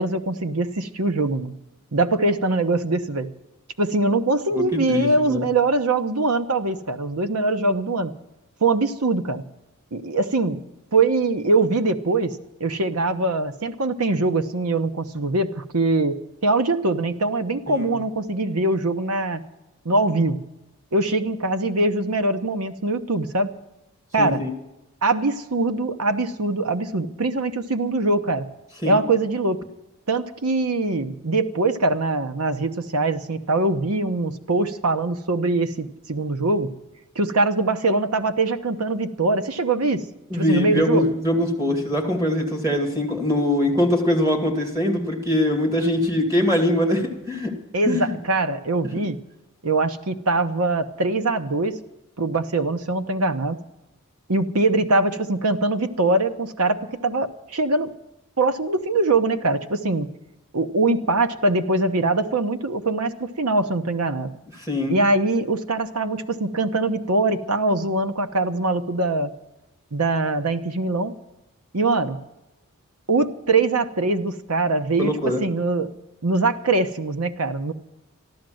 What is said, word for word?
eu consegui assistir o jogo, mano. Dá pra acreditar num negócio desse, velho? Tipo assim, eu não consegui Pô, ver triste, os mano. melhores jogos do ano, talvez, cara. Os dois melhores jogos do ano. Foi um absurdo, cara. E, assim, foi... Eu vi depois, eu chegava... Sempre quando tem jogo assim, eu não consigo ver, porque tem aula o dia todo, né? Então é bem comum eu não conseguir ver o jogo na, no ao vivo. Eu chego em casa e vejo os melhores momentos no YouTube, sabe? Cara, sim, sim. absurdo, absurdo, absurdo. Principalmente o segundo jogo, cara. Sim. É uma coisa de louco. Tanto que depois, cara, na, nas redes sociais, assim, e tal, eu vi uns posts falando sobre esse segundo jogo, que os caras do Barcelona estavam até já cantando vitória. Você chegou a ver isso? Tipo assim, no meio vi, do jogo? Vi alguns posts, eu acompanho as redes sociais, assim, no, enquanto as coisas vão acontecendo, porque muita gente queima a língua, né? Exa cara, eu vi, eu acho que tava três a dois pro Barcelona, se eu não tô enganado, e o Pedri tava, tipo assim, cantando vitória com os caras, porque tava chegando... próximo do fim do jogo, né, cara? Tipo assim, o, o empate para depois a virada foi muito, foi mais pro final, se eu não tô enganado. Sim. E aí os caras estavam, tipo assim, cantando vitória e tal, zoando com a cara dos malucos da, da, da Inter de Milão. E, mano, o três a três dos caras veio, tipo assim, no, nos acréscimos, né, cara? No,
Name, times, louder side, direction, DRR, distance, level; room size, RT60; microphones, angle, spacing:
voice 1, 0.0-1.6 1.9-3.3 3.8-8.1 8.6-9.4 9.9-10.6 10.9-16.2 16.4-19.4 19.8-20.4 20.9-23.5 24.1-24.4 25.0-28.5 28.8-29.6 30.1-36.7 37.1-40.1 40.3-41.1 47.7-49.2 49.6-51.8 52.2-53.6 54.3-57.9 58.4-60.1 60.5-64.3 64.9-69.3 69.9-71.1 71.7-72.2 73.1-75.2 75.4-75.9 76.2-77.7, right 2 dB, 80° right, 9 dB, 1.1 m, -22 dB
voice 2, 4.5-5.5 17.7-17.9 24.2-24.5 28.8-29.0 40.3-47.5 47.9-48.2 49.0-49.1 64.6-64.9 75.0-75.4, left 1 dB, 15° right, 3 dB, 2.4 m, -22 dB
13.5 x 12.0 x 7.8 m, 0.94 s
head